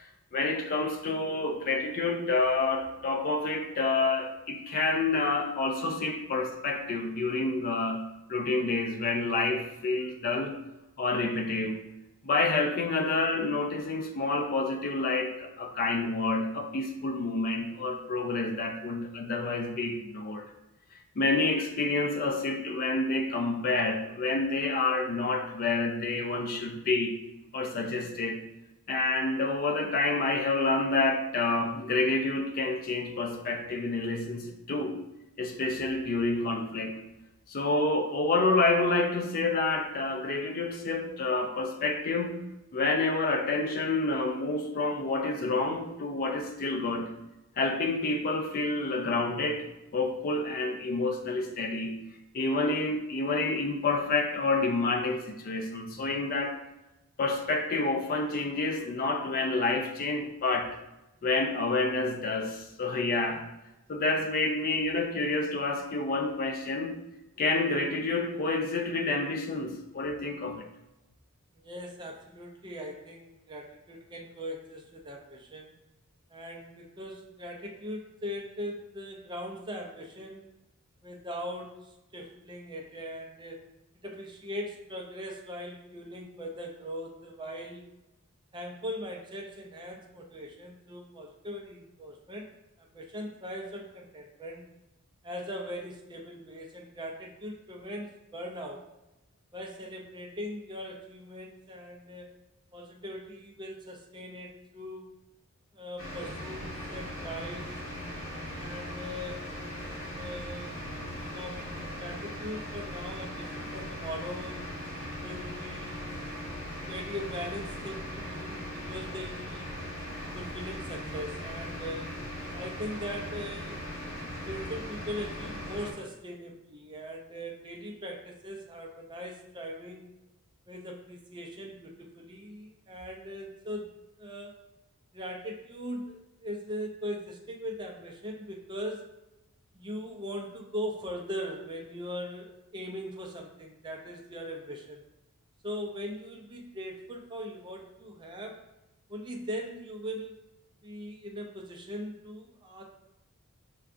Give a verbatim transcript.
When it comes to gratitude, uh, top of it, uh, it can uh, also shift perspective during uh, routine days when life feels dull or repetitive. By helping other, noticing small positive like a kind word, a peaceful moment, or progress that would otherwise be ignored. Many experience a shift when they compare, when they are not where they once should be or suggested. And over the time, I have learned that uh, gratitude can change perspective in relationship too, especially during conflict. So overall, I would like to say that uh, gratitude shift uh, perspective whenever attention uh, moves from what is wrong to what is still good, helping people feel grounded, hopeful, and emotionally steady, even in even in imperfect or demanding situations. Showing that perspective often changes not when life change, but when awareness does. So yeah, so that's made me you know curious to ask you one question: can gratitude coexist with ambitions? What do you think of it? Yes, absolutely. I think gratitude can coexist with ambition, and because gratitude it, it, uh, grounds the ambition without stifling it, and uh, it appreciates progress while fueling further growth. While thankful mindsets enhance motivation through positive reinforcement, ambition thrives on contentment as a very stable base, and gratitude prevents burnout by celebrating your achievements, and uh, positivity will sustain it through uh, pursuits and drives, and uh, uh, com- gratitude for now, ambition for tomorrow will be when you balance the two because they will be fulfilling success. And uh, I think that uh, grateful people achieve more sustainably, and uh, daily practices harmonize striving with appreciation beautifully. And uh, so, uh, gratitude is uh, coexisting with ambition because you want to go further when you are aiming for something that is your ambition. So, when you will be grateful for what you have, only then you will be in a position to ask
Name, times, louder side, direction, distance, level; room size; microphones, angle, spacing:
voice 1, 0.3-10.6 11.0-11.8 12.2-20.4 21.2-27.2 27.5-28.4 28.9-35.0 35.4-37.0 37.5-42.5 42.7-47.2 47.6-49.7 49.9-52.1 52.3-56.6 57.2-60.8 61.2-63.4 63.9-67.0 67.4-70.7, left 3 dB, 40° left, 0.4 m, -28 dB
voice 2, 71.5-75.8 76.3-80.5 81.0-83.7 84.0-87.8 88.5-92.5 92.8-94.6 95.2-98.9 99.5-102.4 102.7-105.1 105.7-107.7 108.5-109.5 110.1-111.0 111.3-111.7 112.0-114.7 115.2-116.0 116.9-119.8 120.3-122.2 122.5-123.8 124.4-130.1 130.7-133.9 134.2-134.6 135.1-139.1 139.7-145.0 145.6-148.6 149.1-150.3 150.8-152.8, equal, 20° right, 0.5 m, -40 dB
sound 1, 106.0-125.9, equal, 70° left, 1.1 m, -39 dB
6.7 x 2.3 x 2.5 m
head